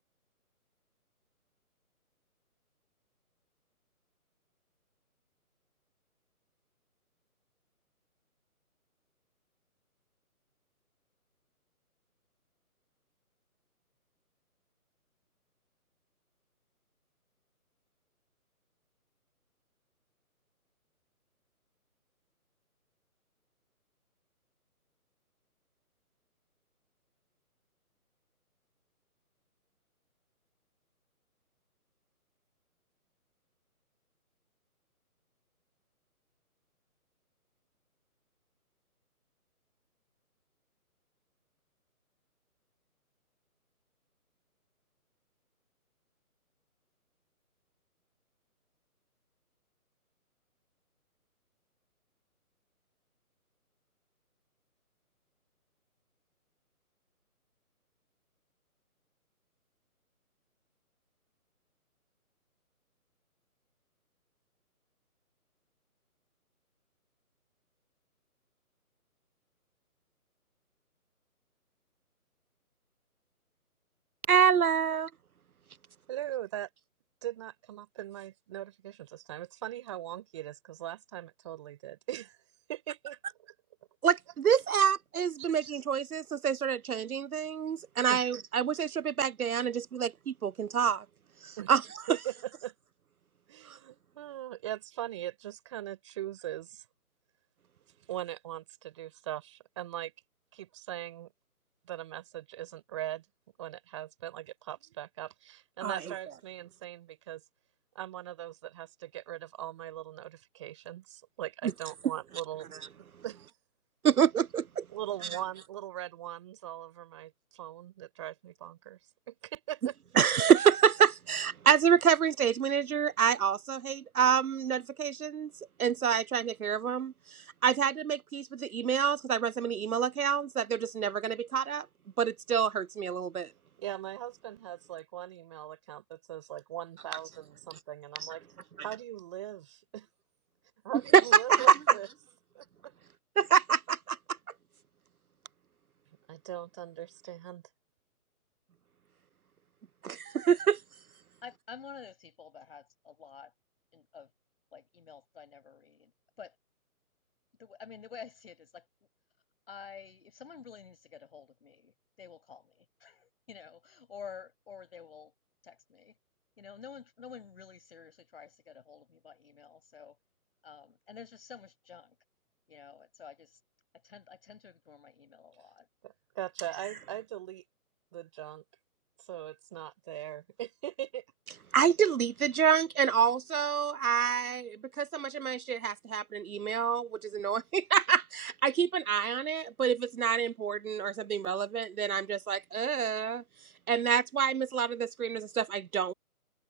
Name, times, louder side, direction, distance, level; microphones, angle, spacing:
voice 1, 74.3-75.1 84.0-91.0 91.4-91.8 105.8-106.0 114.0-114.8 120.2-125.5 125.8-131.9 132.2-133.5 138.2-138.3 141.1-141.9 143.4-144.2 150.0-150.8 181.7-193.4 193.9-196.1, right 7 dB, 70° right, 0.7 m, -27 dB
voice 2, 76.1-76.7 77.2-82.4 82.7-83.2 85.4-85.5 88.1-88.2 91.6-91.7 92.1-92.7 93.5-96.8 98.1-100.1 100.5-101.3 101.8-103.2 103.6-107.4 107.9-112.7 113.2-113.5 114.9-119.0 119.3-120.0 133.8-138.4 138.8-140.1 140.8-142.1 142.5-142.9 146.3-147.6 176.0-177.6 178.1-178.6 179.3-181.2, right 13 dB, 20° right, 4.4 m, -40 dB
voice 3, 151.4-153.5 153.9-154.3 154.7-156.1 156.4-156.5 157.6-158.8 159.7-165.3 165.6-166.1 166.6-170.2 170.6-172.1 172.7-173.6 174.0-175.9, left 7 dB, 40° left, 6.8 m, -50 dB
figure-of-eight pair, 165°, 45 cm